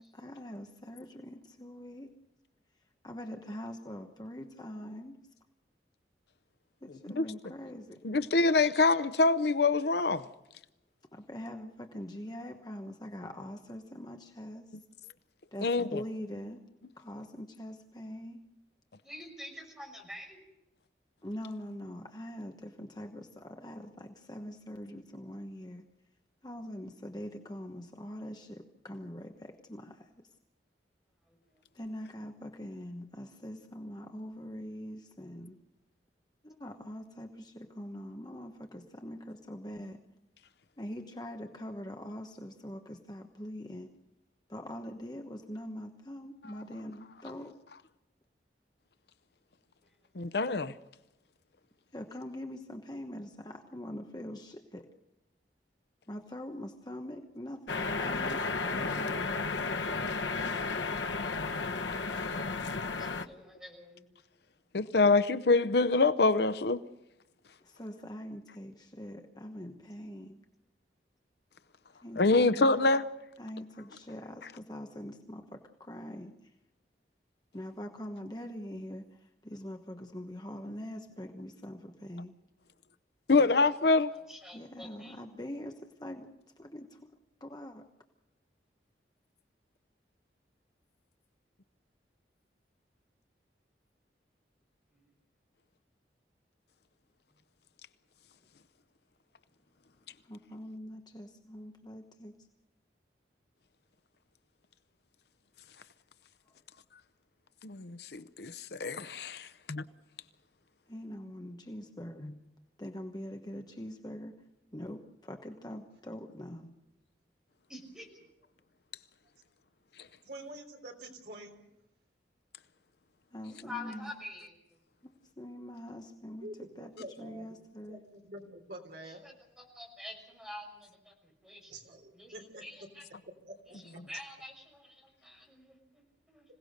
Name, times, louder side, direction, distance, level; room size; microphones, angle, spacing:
voice 1, 0.1-2.1 3.0-5.2 6.8-8.2 11.1-14.8 15.5-16.6 17.0-18.4 21.2-25.8 26.4-30.1 31.7-35.6 36.4-40.0 40.8-43.9 44.5-47.6 51.9-54.9 56.1-59.4 67.6-70.4 72.0-72.8 73.4-76.5 77.5-82.3 84.5-87.0 87.4-87.8 100.2-102.3 106.5-106.6 110.9-112.4 112.8-114.4 114.7-116.7 123.3-124.1 125.4-126.9 127.2-128.0, equal, 20° left, 1.2 m, -43 dB
voice 2, 8.0-10.3 15.6-16.0 50.2-50.7 64.7-66.8 72.2-73.0 83.3-84.1 107.6-109.8, left 3 dB, 65° left, 0.7 m, -25 dB
voice 3, 19.0-20.4 31.3-31.4 62.9-64.0 83.8-85.2 94.9-95.1 117.7-118.1 123.5-124.6 129.1-131.7 132.1-133.1 133.7-136.4, left 1 dB, 5° right, 6.0 m, -47 dB
sound 1, 57.7-63.3, left 4 dB, 85° left, 1.1 m, -33 dB
voice 4, 120.2-121.6 126.4-127.6 127.9-129.2 131.7-132.9 133.5-134.0, right 1 dB, 60° right, 3.5 m, -47 dB
26.0 x 17.5 x 6.6 m
head